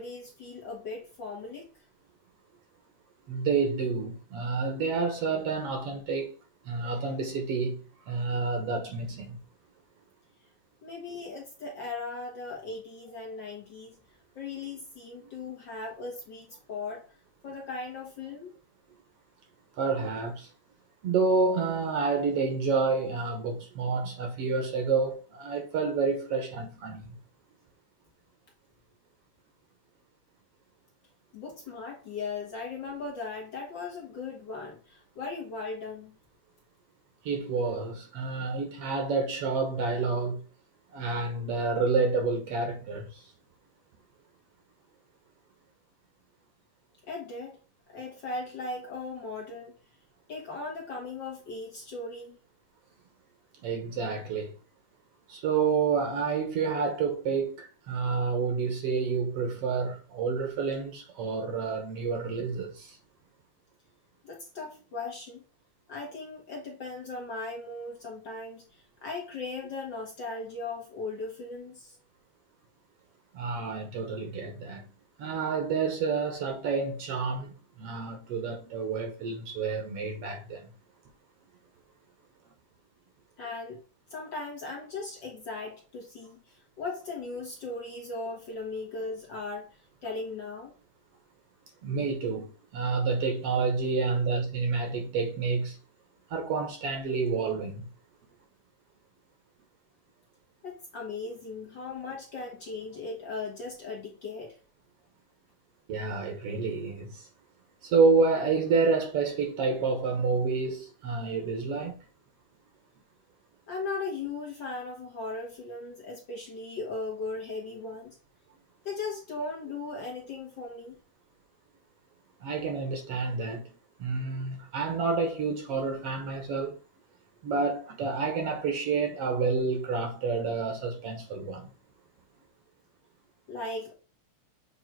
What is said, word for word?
Days feel a bit formulaic. They do. Uh, they have certain authentic uh, authenticity uh, that's missing. Maybe it's the era, the eighties and nineties really seem to have a sweet spot for the kind of film. Perhaps. Though uh, I did enjoy uh, Booksmarts a few years ago, uh, it felt very fresh and funny. Booksmart, yes, I remember that. That was a good one. Very well done. It was. Uh, it had that sharp dialogue and uh, relatable characters. It did. It felt like a modern take on the coming of age story. Exactly. So, uh, if you had to pick, uh, would you say you prefer older films or uh, newer releases? That's a tough question. I think it depends on my mood sometimes. I crave the nostalgia of older films. Ah, I totally get that. Uh, there's a certain charm uh, to that uh, way films were made back then. And sometimes I'm just excited to see what's the news stories or filmmakers are telling now. Me too. Uh, the technology and the cinematic techniques are constantly evolving. It's amazing how much can change it uh, just a decade. Yeah, it really is. So, uh, is there a specific type of uh, movies uh, you dislike? I'm not a huge fan of horror films, especially uh, gore heavy ones. They just don't do anything for me. I can understand that. Mm, I'm not a huge horror fan myself, but uh, I can appreciate a well crafted, uh, suspenseful one. Like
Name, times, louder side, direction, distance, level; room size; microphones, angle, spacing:
voice 1, 0.0-1.7 10.8-14.0 14.3-17.0 17.4-18.5 31.3-36.2 47.0-47.6 47.9-49.7 50.3-52.4 64.2-65.4 65.9-72.0 83.4-83.8 84.1-90.7 100.6-104.6 113.7-118.2 118.8-121.0 133.5-133.9, left 3 dB, 50° left, 1.6 m, -38 dB
voice 2, 3.3-6.3 6.7-7.8 8.1-9.4 19.8-20.5 21.0-27.2 37.2-40.4 40.9-43.3 53.6-54.5 55.3-63.0 73.3-74.9 75.2-80.7 91.8-95.8 96.3-97.9 105.9-107.3 107.8-112.0 122.4-126.8 127.4-131.7, right 4 dB, 60° right, 2.0 m, -29 dB
7.6 x 3.3 x 4.6 m
omnidirectional pair, 3.3 m